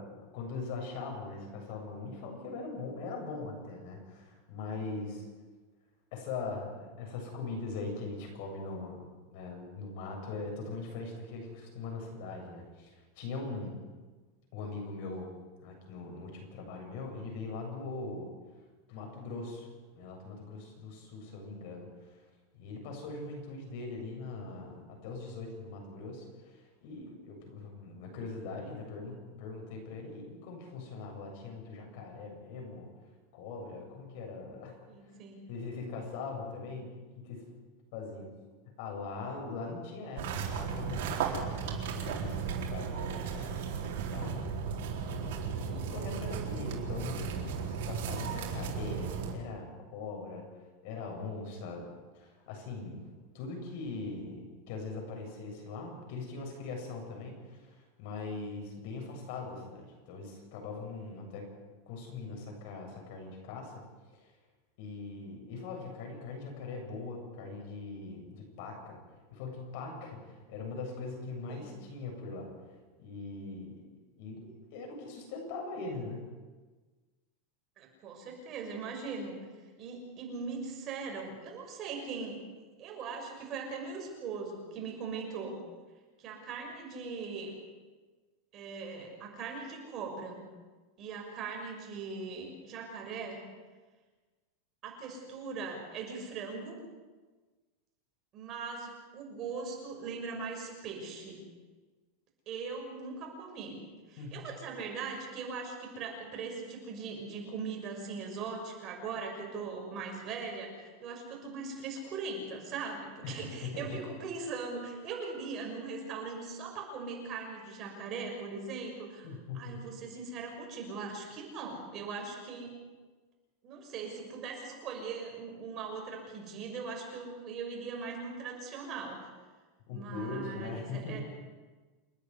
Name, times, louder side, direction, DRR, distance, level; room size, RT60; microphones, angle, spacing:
voice 1, 0.0-5.2 6.1-9.0 9.3-13.7 14.5-15.3 15.6-18.3 18.9-19.7 20.0-22.2 22.5-32.9 33.3-34.9 35.5-36.9 37.2-37.4 37.9-38.3 38.7-41.1 41.5-44.4 45.0-50.5 50.8-51.9 52.1-53.1 53.3-61.5 61.9-63.8 64.1-64.3 64.8-69.0 69.3-72.5 73.0-73.8 74.2-76.3 104.2-104.5 113.2-114.0 119.2-119.8 129.9-131.2, left 3 dB, 55° left, 2 dB, 7.9 m, -41 dB
voice 2, 34.9-35.4 45.7-45.9 71.5-71.8 77.8-79.4 79.8-82.4 82.8-85.6 86.2-87.5 88.5-90.5 91.0-93.4 94.8-96.8 98.3-101.4 102.5-103.8 104.1-119.3 119.5-122.8 123.6-129.3 129.9-131.2, right 4 dB, 30° right, 1 dB, 6.3 m, -40 dB
sound 1, 40.2-49.3, right 6 dB, 70° right, 4.3 m, -35 dB
29.0 x 10.5 x 9.8 m, 1.3 s
supercardioid pair, 155°, 0 cm